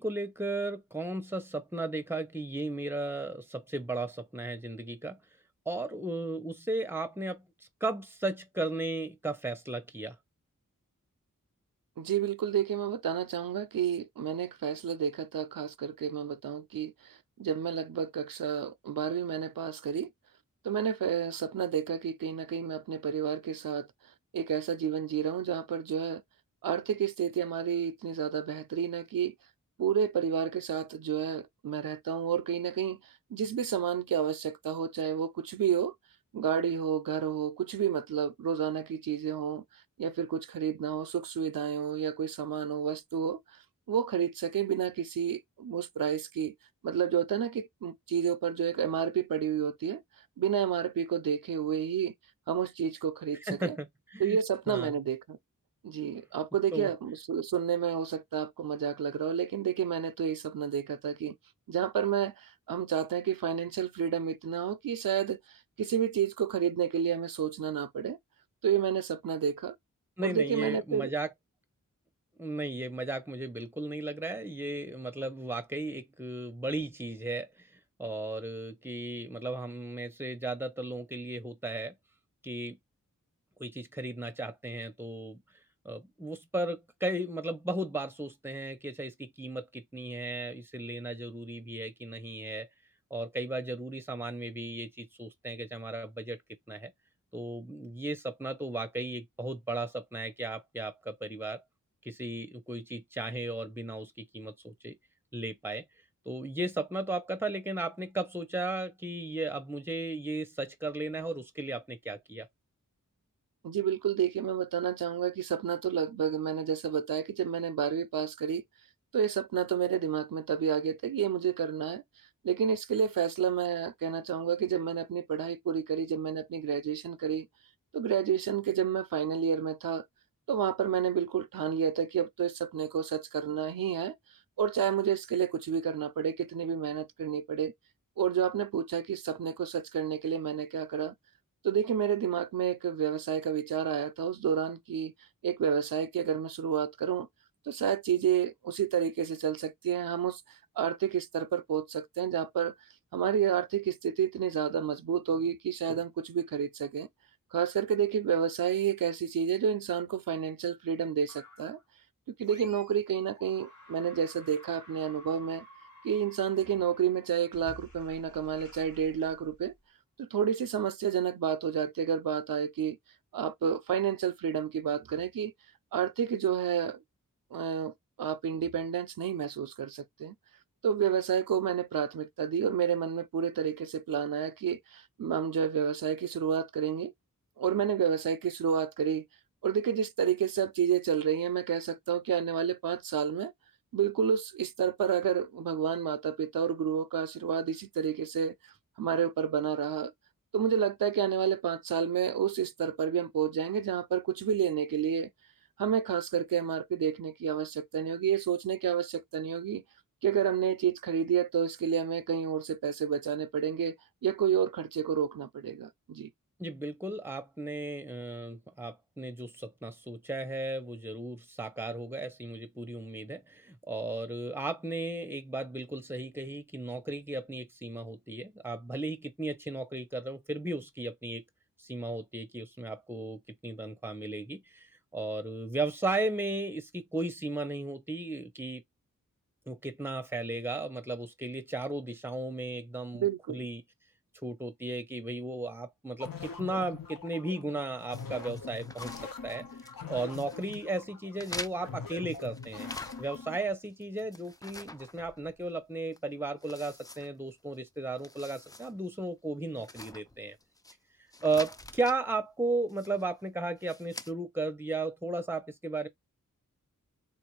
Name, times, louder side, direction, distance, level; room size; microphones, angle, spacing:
voice 1, 0.0-5.2 5.7-7.5 7.8-10.1 53.5-54.4 54.7-55.0 56.7-56.9 70.2-71.3 72.4-77.7 78.0-81.9 82.4-82.8 83.6-85.4 85.8-92.7 93.1-96.4 96.7-96.9 97.3-101.6 102.0-104.9 105.3-105.8 106.3-112.5 216.6-231.4 231.8-234.9 235.1-238.8 239.7-243.8 244.4-249.6 250.1-252.9 253.2-260.6 261.4-266.1, right 2 dB, 5° right, 0.7 m, -35 dB
voice 2, 12.0-16.9 17.4-20.1 20.6-23.9 24.3-26.2 26.6-29.3 29.8-33.0 33.3-35.9 36.3-39.6 40.0-43.4 43.9-46.5 46.8-50.0 50.4-52.1 52.5-53.8 54.2-55.4 55.8-61.4 61.7-65.4 65.8-68.2 68.6-69.7 70.2-71.1 113.6-118.6 119.1-122.0 122.4-127.5 127.9-130.0 130.5-134.2 134.6-137.7 138.2-141.1 141.6-145.1 145.4-147.3 147.7-150.4 150.8-152.7 153.1-157.1 157.5-161.8 162.4-165.7 166.0-169.7 170.2-173.0 173.3-175.5 175.9-177.0 177.5-177.9 178.2-180.3 180.8-187.1 187.6-189.2 189.6-193.5 193.9-198.5 199.0-200.1 200.5-205.3 205.8-209.8 210.2-213.9 214.2-216.3 243.1-243.6, right 8 dB, 80° right, 0.5 m, -30 dB
sound 1, 161.3-161.9 162.4-163.1 163.4-169.8, equal, 60° left, 1.5 m, -54 dB
sound 2, 246.2-253.7, left 5 dB, 85° left, 0.8 m, -43 dB
sound 3, 248.1-250.0 250.3-250.8 251.3-253.5 253.8-255.8 256.1-256.2 256.6-257.8 258.1-258.9 259.2-259.3 259.8-260.9 261.3-262.2 262.9-263.3 263.8-264.3, left 2 dB, 10° left, 0.4 m, -46 dB
3.7 x 2.5 x 3.1 m
wide cardioid pair, 75°, 33 cm